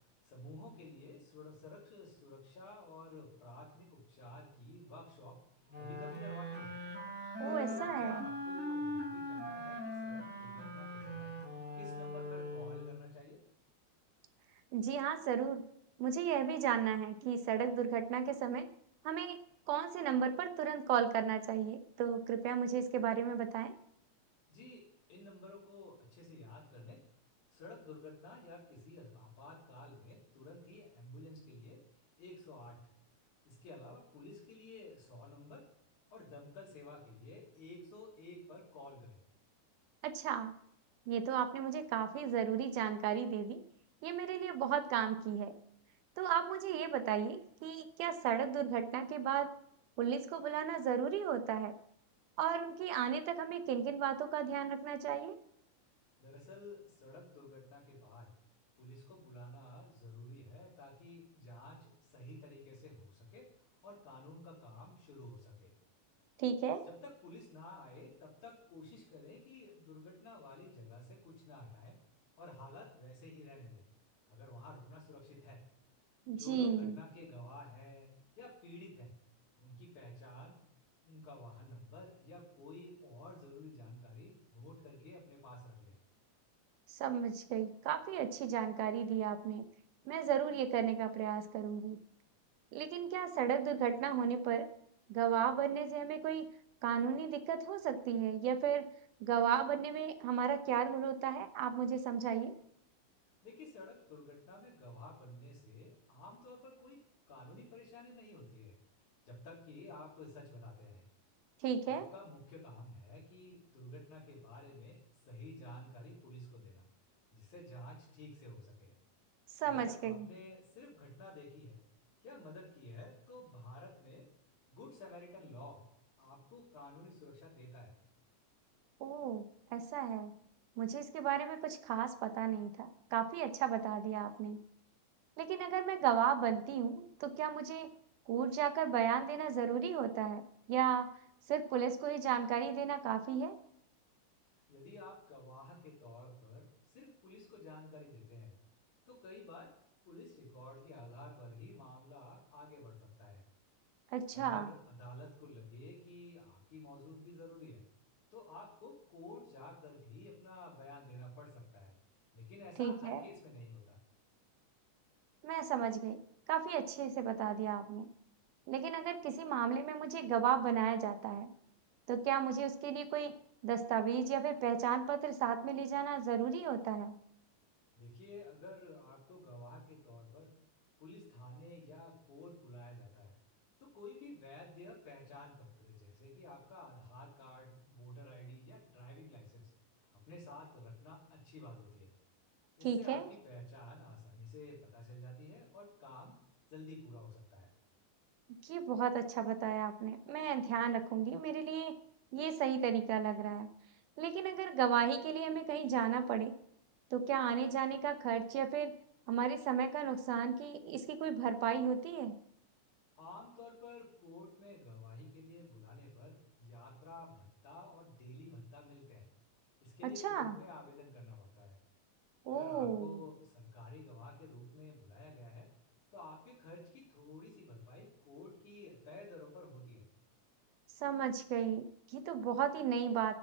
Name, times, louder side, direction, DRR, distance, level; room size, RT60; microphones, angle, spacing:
voice 1, 0.2-5.4 5.8-6.7 7.4-11.3 11.7-13.4 24.5-24.8 25.1-27.0 27.5-31.8 32.2-32.8 33.5-35.7 36.1-39.2 56.2-58.3 58.8-65.7 66.8-72.0 72.4-73.8 74.3-75.6 76.3-79.1 79.6-80.6 81.0-86.0 103.4-107.0 107.3-108.7 109.2-111.0 111.8-115.0 115.2-116.9 117.3-118.9 119.6-121.8 122.2-124.3 124.7-125.8 126.2-127.9 144.7-148.6 149.1-149.7 150.1-153.4 154.3-157.8 158.3-162.0 162.3-164.0 177.9-180.5 181.0-183.4 183.8-189.6 190.1-192.1 192.8-196.4 196.7-197.7 213.2-219.3 219.8-221.8 222.5-225.7 226.1-230.1, left 2 dB, 70° left, -6 dB, 4.5 m, -52 dB
sound 1, 5.7-13.2, left 1 dB, 10° right, 0.6 m, -41 dB
voice 2, 7.4-8.3 14.7-15.7 16.0-18.7 19.0-19.4 19.7-23.7 40.0-40.5 41.1-43.6 44.0-45.5 46.2-49.5 50.0-51.8 52.4-55.4 66.4-66.9 76.3-77.0 86.9-89.7 90.1-92.0 92.7-94.7 95.1-96.5 96.8-98.9 99.2-102.5 111.6-112.1 119.6-120.3 129.0-129.5 129.7-130.3 130.8-134.6 135.4-137.9 138.3-140.4 140.7-141.1 141.5-143.6 154.1-154.7 162.8-163.2 165.4-166.2 166.5-168.1 168.7-171.5 172.1-173.4 173.6-177.2 192.8-193.2 198.5-202.0 202.3-203.7 204.2-206.5 207.1-208.9 209.3-212.4 220.2-220.6 222.5-223.2 231.0-233.4, right 8 dB, 85° right, 8 dB, 2.5 m, -34 dB
13.0 x 7.8 x 7.1 m, 0.69 s
omnidirectional pair, 3.6 m